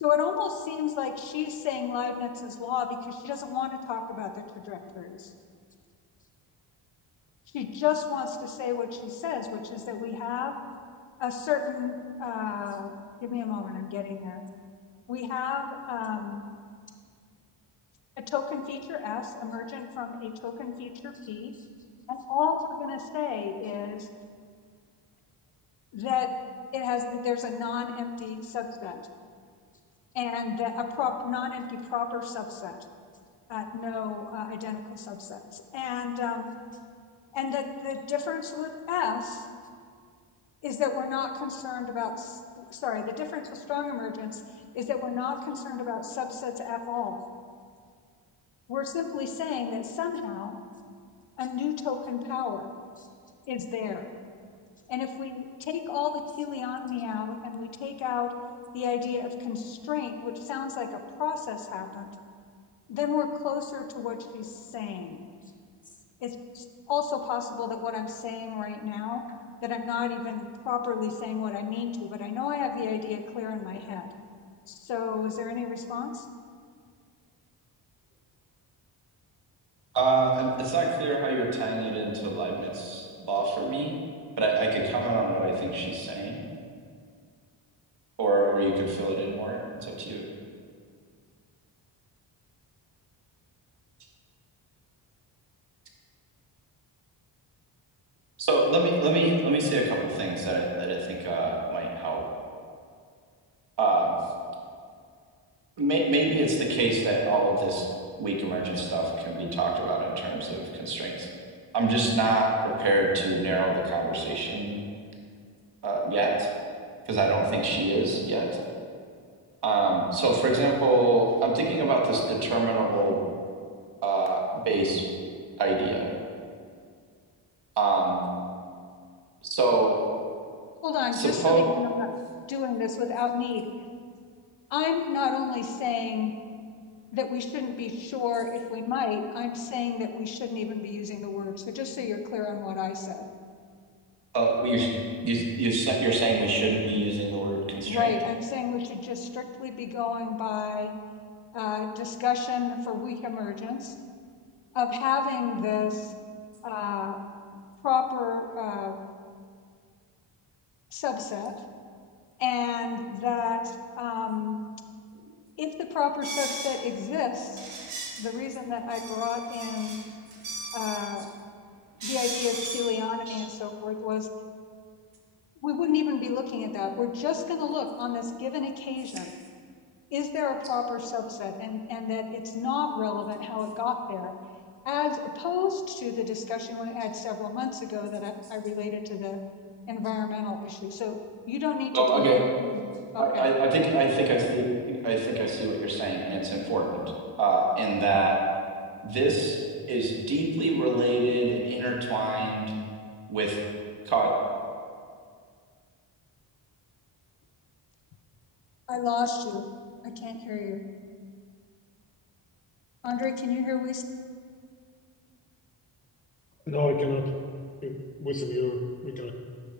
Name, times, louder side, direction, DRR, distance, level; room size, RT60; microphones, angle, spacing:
voice 1, 0.0-5.3 7.5-10.5 11.2-12.9 13.2-14.4 15.1-16.5 18.3-21.5 22.1-24.1 25.9-26.3 26.7-29.0 30.1-32.8 33.5-36.6 37.3-39.4 40.6-44.4 44.7-47.2 48.7-50.6 51.4-52.7 53.5-54.1 54.9-58.3 58.7-62.1 62.9-65.2 66.2-69.2 69.6-74.1 74.7-76.3 130.8-132.1 132.5-133.7 134.7-136.3 137.1-143.3 147.9-150.9 151.5-154.0 154.7-156.1 156.6-157.2 157.8-159.0 160.9-161.5 162.4-164.6 165.6-167.7 168.2-170.0 170.7-171.3 172.0-174.3 175.6-179.3 180.1-184.3 184.8-189.4 189.9-193.5 208.9-209.7 210.0-210.8 213.0-214.0, left 7 dB, 65° left, 8 dB, 0.7 m, -31 dB
voice 2, 79.9-83.9 84.4-86.4 88.2-90.2 98.4-102.2 103.8-104.1 105.8-107.9 108.2-111.3 111.7-112.5 112.8-114.8 115.8-116.5 117.1-118.5 119.6-123.2 124.0-125.0 125.6-126.1 127.8-128.2 129.5-130.0 131.1-131.6 136.7-136.8 144.3-144.9 145.2-148.1 173.3-173.4 191.9-192.4 193.2-197.0 197.4-198.4 199.0-199.6 199.9-202.7 203.3-203.6 204.0-204.3, right 2 dB, 55° right, 0 dB, 1.5 m, -25 dB
sound 1, 166.2-166.7 167.6-168.2 168.7-170.0 170.3-171.1 172.0-172.9, right 3 dB, 85° right, 1.4 m, -36 dB
voice 3, 216.7-217.3 217.8-219.3, left 2 dB, 15° left, 4 dB, 0.7 m, -29 dB
10.0 x 6.3 x 2.4 m, 2.1 s
cardioid pair, 65°, 48 cm